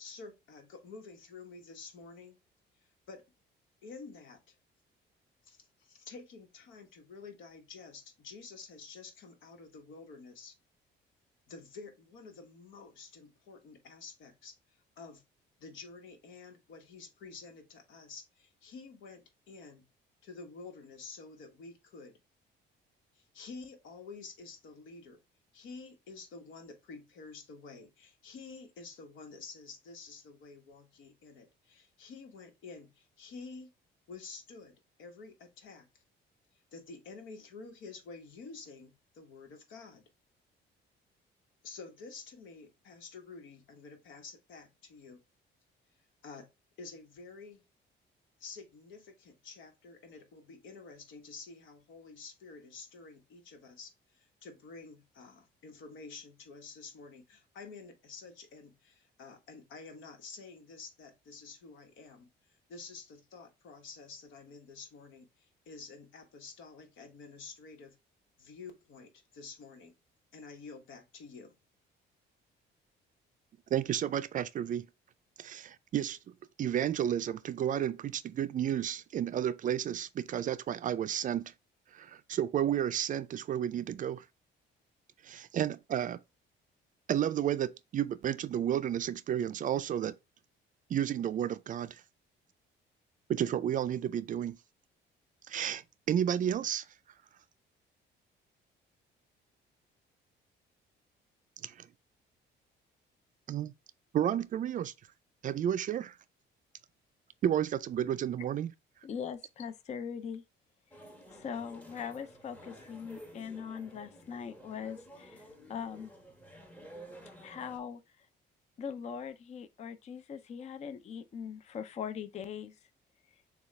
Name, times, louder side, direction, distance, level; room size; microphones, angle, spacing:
voice 1, 0.0-2.4 3.1-3.2 3.8-4.6 5.4-10.5 11.5-15.2 15.6-19.9 20.2-22.2 23.1-25.2 25.5-33.7 34.1-36.0 36.5-40.0 41.6-45.2 46.2-46.5 46.8-47.6 48.4-68.0 68.4-69.9 70.3-71.6, left 4 dB, 80° left, 1.2 m, -49 dB
voice 2, 73.7-74.9 75.4-76.2 76.6-81.5 81.9-84.2 85.2-86.2 87.1-90.2 90.9-92.0 93.3-94.6 95.5-96.9 101.6-101.9 103.5-103.7 104.1-104.9 105.4-106.1 107.4-108.7, right 10 dB, 45° right, 0.4 m, -32 dB
voice 3, 109.0-110.4 111.3-116.1 117.4-118.3 118.8-122.8, left 7 dB, 35° left, 0.4 m, -41 dB
sound 1, 110.9-117.8, right 1 dB, 10° left, 1.0 m, -52 dB
7.0 x 2.3 x 3.2 m
cardioid pair, 120°, 20 cm